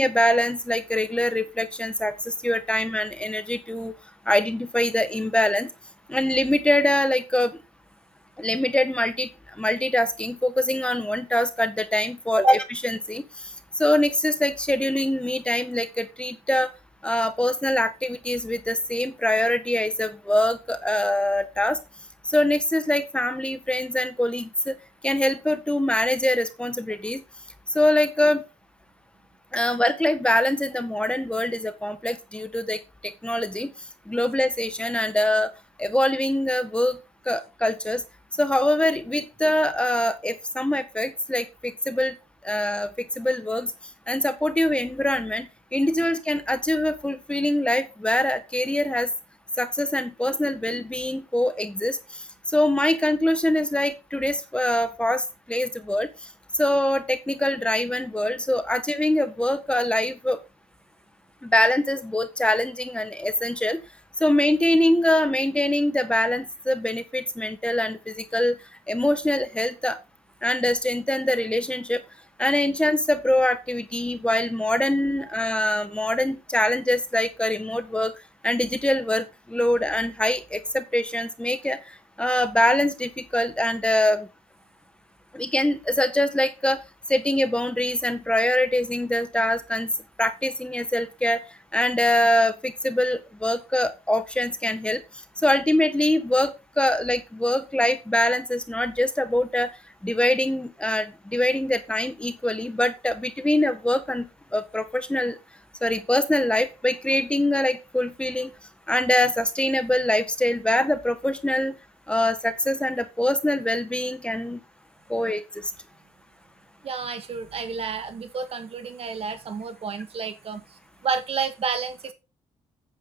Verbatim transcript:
a balance like regular reflections access your time and energy to identify the imbalance and limited uh, like uh, limited multi multitasking focusing on one task at the time for efficiency. So next is like scheduling me time like a treat uh, uh, personal activities with the same priority as a work uh, task. So next is like family friends and colleagues can help you to manage your responsibilities. So like uh, uh, work-life balance in the modern world is a complex due to the technology, globalization, and uh, evolving uh, work uh, cultures. So, however, with the uh, if some effects like flexible, uh, flexible works and supportive environment, individuals can achieve a fulfilling life where a career has success and personal well-being coexist. So, my conclusion is like today's uh, fast-paced world so technical driven world so achieving a work uh, life balance is both challenging and essential so maintaining uh, maintaining the balance uh, benefits mental and physical emotional health uh, and uh, strengthen the relationship and enhance the proactivity while modern uh, modern challenges like uh, remote work and digital workload and high expectations make a uh, balance difficult and uh, we can such as like uh, setting a boundaries and prioritizing the task and s- practicing a self-care and uh, fixable work uh, options can help so ultimately work uh, like work life balance is not just about uh, dividing uh, dividing the time equally but uh, between a work and a professional sorry personal life by creating a like fulfilling and a sustainable lifestyle where the professional uh, success and the personal well-being can coexist. Yeah, I should. I will add, before concluding, I will add some more points like um, work life balance is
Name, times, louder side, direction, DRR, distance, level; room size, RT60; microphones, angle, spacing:
voice 1, 0.0-3.9 4.3-5.7 6.1-7.6 8.4-9.3 9.6-13.2 13.8-16.7 17.0-21.8 22.3-24.8 25.0-27.2 27.7-28.4 29.5-33.7 34.1-35.5 35.8-37.0 37.3-38.0 38.4-42.2 42.4-43.7 44.1-45.5 45.7-49.1 49.6-52.0 52.5-56.1 56.5-60.4 61.4-63.8 64.2-68.6 68.9-70.0 70.4-72.0 72.4-78.1 78.4-81.8 82.2-84.3 85.3-86.8 87.1-89.9 90.2-91.4 91.7-95.0 95.4-99.7 100.0-105.4 105.8-108.5 108.9-111.7 112.1-114.6 115.1-115.7, left 1 dB, 10° left, 9 dB, 1.6 m, -24 dB
voice 2, 116.8-120.6 121.0-122.1, right 5 dB, 60° right, 8 dB, 1.9 m, -30 dB
9.6 x 9.1 x 4.0 m, 0.27 s
cardioid pair, 90°, 12 cm